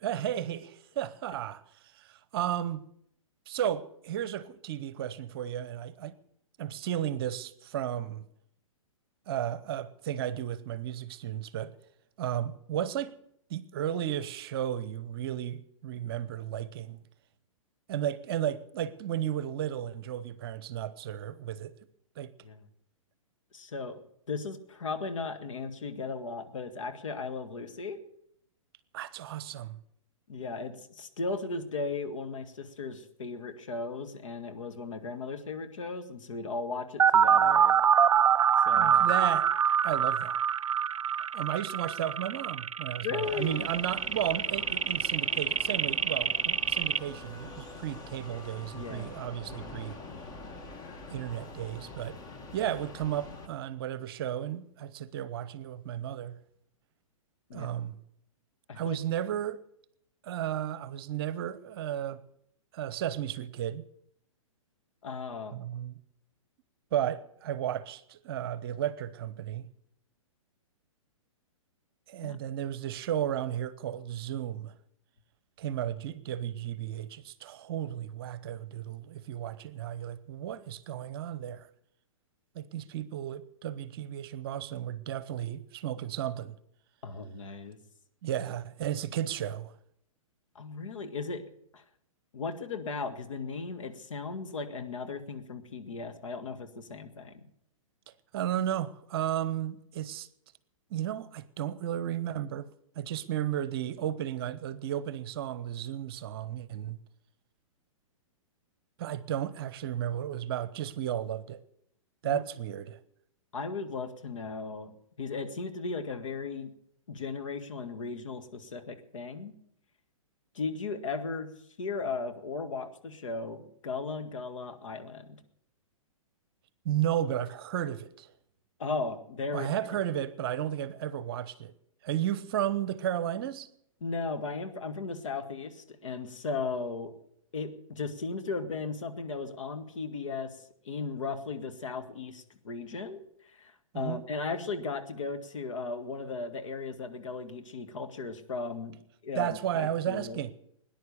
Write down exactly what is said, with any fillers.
Hey, um, so here's a T V question for you, and I, I I'm stealing this from uh, a thing I do with my music students. But um, what's like the earliest show you really remember liking, and like and like like when you were little and drove your parents nuts, or with it, like Yeah. So this is probably not an answer you get a lot, but it's actually I Love Lucy. that's awesome. Yeah, it's still to this day one of my sister's favorite shows, and it was one of my grandmother's favorite shows, and so we'd all watch it together. So, That I love that. Um, I used to watch that with my mom when I was little. I mean, really? I'm not well in, in syndication. Same way, well, syndication it was pre-cable days and pre, Yeah. obviously pre-internet days. But yeah, it would come up on whatever show, and I'd sit there watching it with my mother. Yeah. Um, I was never, uh, I was never uh, a Sesame Street kid, Oh, um, but I watched uh, the Electric Company, and then there was this show around here called Zoom. Came out of G- W G B H. It's totally wacko-doodle. If you watch it now, you're like, what is going on there? Like these people at W G B H in Boston were definitely smoking something. oh, nice. Yeah, and it's a kids show. Oh, really? Is it? What's it about? Because the name, it sounds like another thing from P B S, but I don't know if it's the same thing. I don't know. Um, it's you know I don't really remember. I just remember the opening, uh, the opening song, the Zoom song, and but I don't actually remember what it was about. Just we all loved it. That's weird. I would love to know because it seems to be like a very generational and regional specific thing. Did you ever hear of or watch the show Gullah Gullah Island? No, but I've heard of it. Oh, there I we have heard of it, but I don't think I've ever watched it. Are you from the Carolinas? No, but I am I'm from the Southeast, and so it just seems to have been something that was on P B S in roughly the Southeast region. Um, Mhm. and I actually got to go to uh, one of the, the areas that the Gullah Geechee culture is from. That's Um, why I was so asking.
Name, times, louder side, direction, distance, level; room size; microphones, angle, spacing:
voice 1, 0.0-1.6 1.9-2.8 3.5-6.2 6.6-8.2 9.3-11.7 12.2-13.2 13.5-17.0 17.9-21.7 22.2-22.3 28.9-29.8 38.7-39.5 39.8-40.4 41.3-50.0 51.1-52.2 52.5-56.4 57.5-58.0 58.7-59.6 60.2-62.2 62.7-63.8 65.5-66.0 66.9-69.7 72.1-74.7 75.6-81.7 82.5-86.6 88.2-89.7 98.3-100.3 100.9-102.7 103.0-107.0 109.0-111.6 112.2-113.0 126.8-128.3 129.5-131.7 132.0-133.7 143.9-144.2 149.4-150.5, right 11 dB, 45° right, 0.9 m, -33 dB
voice 2, 23.5-28.0 30.3-37.8 38.7-39.1 41.1-41.3 43.0-43.7 48.7-49.2 57.5-57.7 58.7-59.0 65.0-65.6 72.2-72.4 87.0-87.8 90.6-91.4 91.7-91.8 92.3-97.4 112.2-112.4 113.5-114.9 115.2-116.7 117.1-119.5 120.5-121.5 121.8-125.4 128.8-129.7 134.0-137.1 137.5-149.0 149.2-150.4, left 4 dB, 65° left, 1.7 m, -36 dB
sound 1, 37.0-47.0, right 8 dB, 75° right, 0.6 m, -25 dB
sound 2, 43.2-53.5, left 3 dB, 20° left, 1.6 m, -45 dB
18.5 x 10.5 x 6.9 m
figure-of-eight pair, 115°, 17 cm